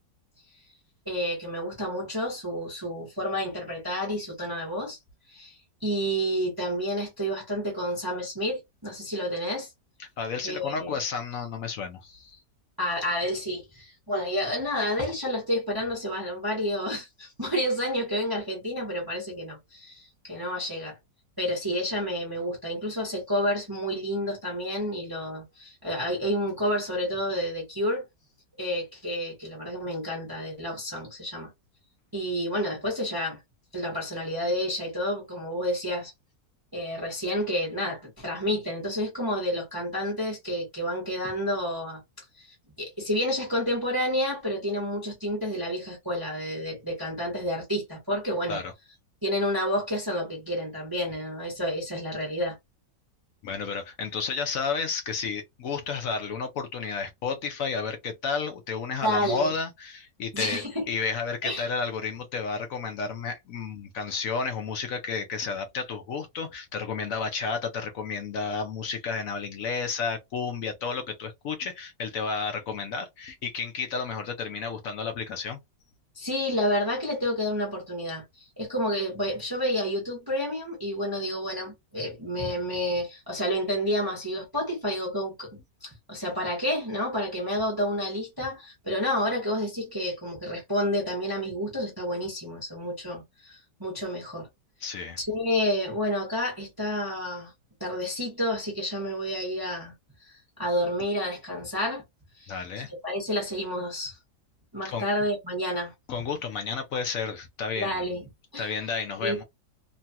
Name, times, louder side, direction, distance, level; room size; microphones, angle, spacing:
voice 1, 1.1-5.0 5.3-5.5 5.8-9.7 10.4-11.0 12.8-21.0 21.4-28.0 28.6-31.5 32.1-33.4 33.7-36.1 36.7-42.0 42.4-42.5 42.8-48.6 49.2-52.6 59.0-59.5 60.3-60.8 61.4-61.7 76.1-78.2 78.6-94.5 95.2-97.5 97.8-99.9 100.6-102.0 102.4-104.2 104.7-105.9 107.7-108.2 108.5-108.7 109.2-109.4, equal, 15° right, 0.8 m, -30 dB
voice 2, 10.0-12.4 48.5-48.7 53.4-75.6 94.8-95.2 102.5-102.9 104.9-105.0 106.1-108.1 108.6-109.4, left 5 dB, 70° left, 0.8 m, -32 dB
3.1 x 2.3 x 2.7 m
omnidirectional pair, 1.9 m